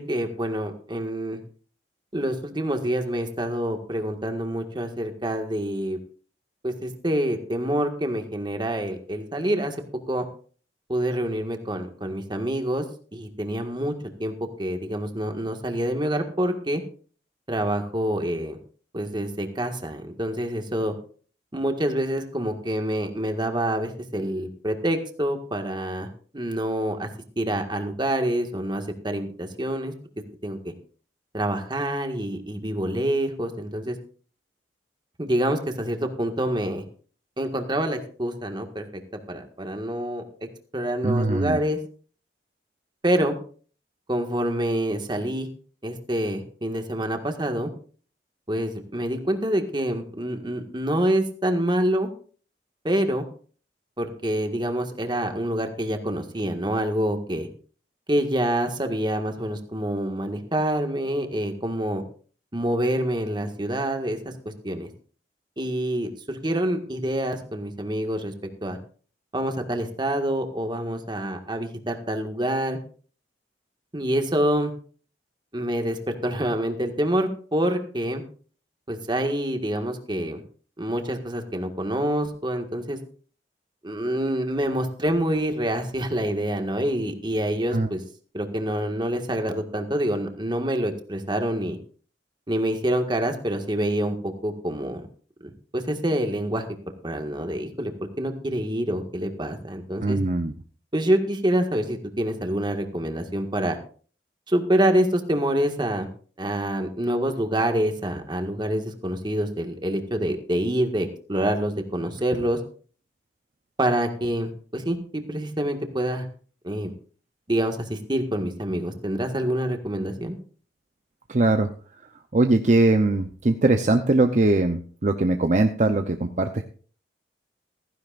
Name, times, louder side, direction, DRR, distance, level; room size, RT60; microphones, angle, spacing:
voice 1, 0.0-1.4 2.1-6.0 6.6-9.8 10.1-10.3 10.9-12.8 13.1-13.9 14.2-14.3 14.6-16.8 17.5-18.6 18.9-20.9 21.5-26.1 26.3-27.1 27.4-29.9 30.4-30.7 31.3-34.0 35.2-36.8 37.4-39.0 39.3-40.2 40.7-41.8 43.0-43.3 44.1-45.5 45.8-47.7 48.5-52.1 52.8-53.2 54.0-57.5 58.1-62.0 62.5-64.9 65.6-68.3 68.6-68.8 69.3-72.8 73.9-74.7 75.5-78.2 78.9-80.4 80.8-83.0 83.8-88.0 88.3-91.8 92.5-95.0 95.4-96.6 97.0-100.2 100.9-103.8 104.5-106.1 106.4-112.6 113.8-116.3 116.6-116.9 117.5-120.4, right 1 dB, 25° right, 5 dB, 1.8 m, -26 dB
voice 2, 41.0-41.6 87.7-87.9 100.0-100.5 121.3-121.7 122.3-126.6, right 2 dB, 45° right, 7 dB, 0.7 m, -21 dB
15.5 x 15.0 x 2.5 m, 0.42 s
head